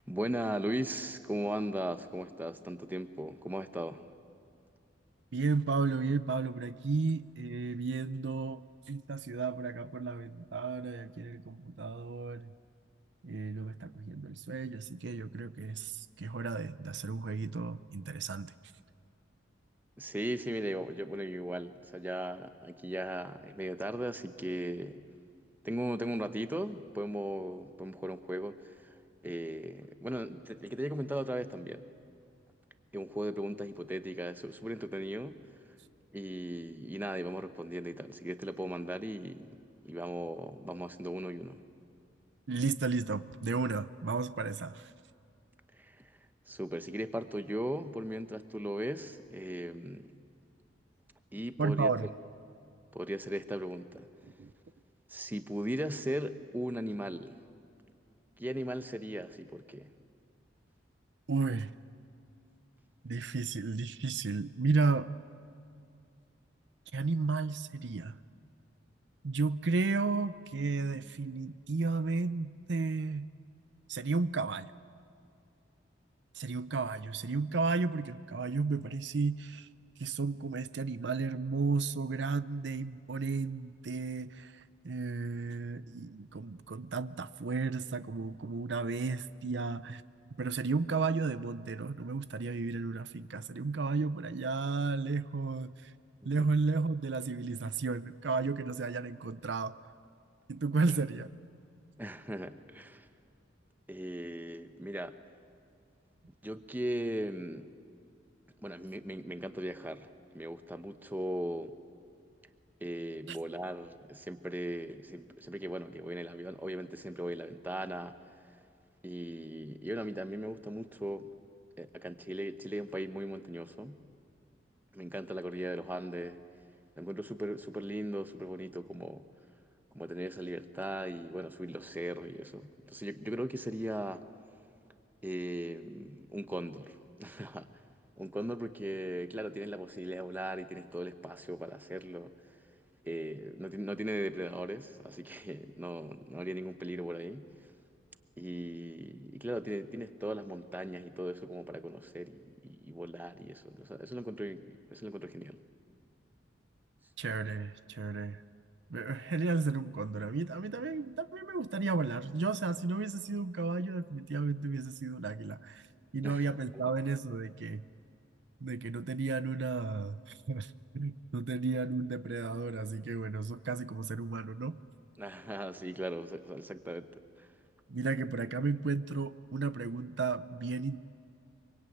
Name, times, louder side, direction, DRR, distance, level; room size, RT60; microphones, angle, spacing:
voice 1, 0.1-4.0 20.0-25.0 25.6-28.9 29.2-31.9 32.9-35.4 36.1-39.6 39.8-41.6 45.8-46.1 46.5-50.1 51.3-51.9 52.9-54.1 55.1-57.4 58.4-59.9 102.0-103.1 103.9-105.1 106.4-107.7 108.6-110.1 110.3-111.7 112.8-118.2 119.0-121.3 121.8-124.0 124.9-126.4 127.0-129.3 129.9-134.2 135.2-137.7 138.2-142.3 143.0-147.5 148.4-155.6 166.2-166.4 175.2-177.1 177.4-177.5, right 1 dB, 10° right, 10 dB, 0.9 m, -38 dB
voice 2, 5.3-12.5 13.2-18.5 42.5-44.9 51.6-52.1 54.4-54.5 61.3-61.7 63.0-65.1 66.9-68.2 69.2-73.3 73.9-74.7 76.3-79.7 80.0-90.0 90.4-95.9 96.2-99.7 100.5-101.3 113.3-113.4 157.2-158.4 158.9-165.9 166.1-167.8 168.6-174.8 177.9-181.0, right 4 dB, 65° right, 15 dB, 0.6 m, -33 dB
24.5 x 24.0 x 9.3 m, 2.4 s
head